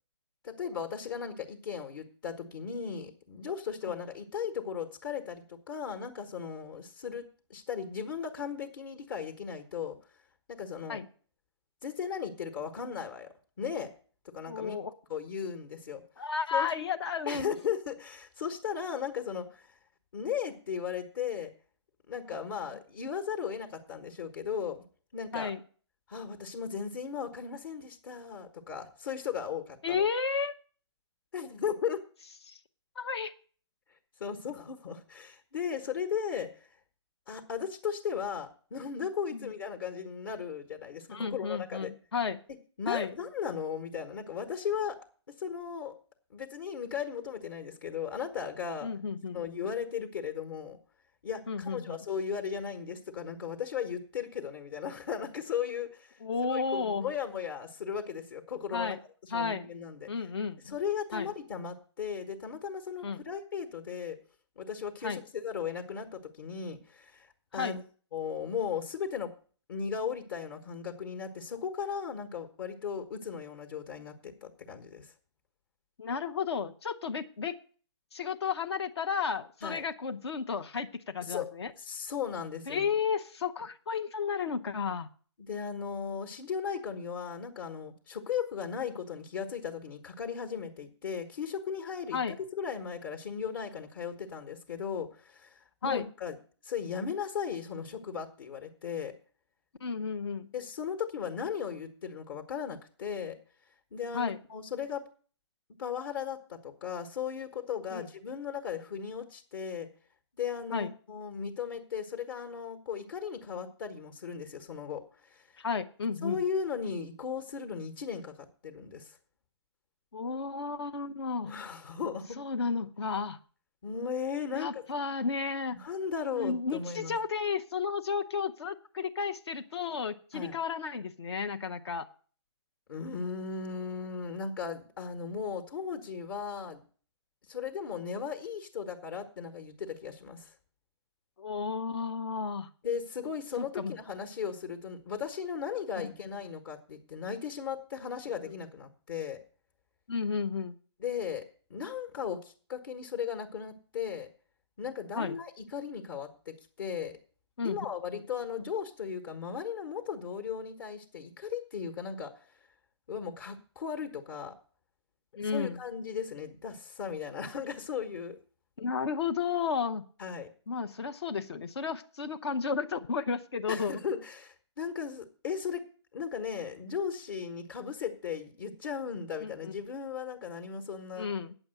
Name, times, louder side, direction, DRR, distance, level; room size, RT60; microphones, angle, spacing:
voice 1, 0.4-7.2 7.5-10.0 10.5-11.0 11.8-13.3 13.6-13.9 14.2-14.8 15.1-16.0 16.5-16.7 17.3-19.7 20.1-21.5 22.1-24.8 25.1-25.5 26.1-30.0 31.3-32.0 34.2-36.7 37.3-41.9 42.8-45.0 45.4-45.9 46.3-48.9 49.3-50.8 51.2-56.2 56.5-59.0 59.3-60.1 60.6-64.2 64.6-67.8 68.1-69.3 69.7-75.1 79.6-79.8 81.3-81.5 81.8-82.9 85.4-92.2 92.5-96.4 96.6-99.1 100.5-103.4 103.9-105.0 105.8-109.9 110.4-115.5 116.2-119.2 121.4-122.4 123.8-124.8 125.7-127.1 130.3-130.6 132.9-136.8 137.5-140.5 142.8-149.4 151.0-151.4 151.7-154.3 154.8-157.1 157.6-162.3 163.1-164.5 165.4-168.4 170.2-170.5 173.7-175.8 176.1-181.3, left 7 dB, 50° left, 6 dB, 1.4 m, -36 dB
voice 2, 14.5-14.9 16.2-17.6 25.3-25.6 29.8-30.5 32.5-32.6 33.0-33.3 39.3-39.5 41.1-42.4 42.9-43.1 48.8-49.4 51.5-52.0 56.2-57.1 58.7-59.0 59.3-59.7 60.1-60.7 61.1-61.3 63.0-63.2 65.0-65.2 67.5-67.8 76.0-77.6 78.1-81.7 82.7-85.1 92.1-92.4 95.8-96.1 99.8-100.5 104.1-104.4 107.9-108.1 110.7-110.9 115.6-116.4 120.1-121.5 122.4-123.4 124.5-125.8 126.4-132.1 141.4-142.7 143.6-144.0 146.0-146.1 148.4-148.5 150.1-150.8 155.1-155.4 157.6-157.8 165.4-165.8 168.8-170.0 170.7-174.0 179.4-179.7 181.2-181.5, left 5 dB, 65° left, 8 dB, 0.9 m, -33 dB
9.1 x 7.1 x 7.7 m, 0.42 s
hypercardioid pair, 145°, 15 cm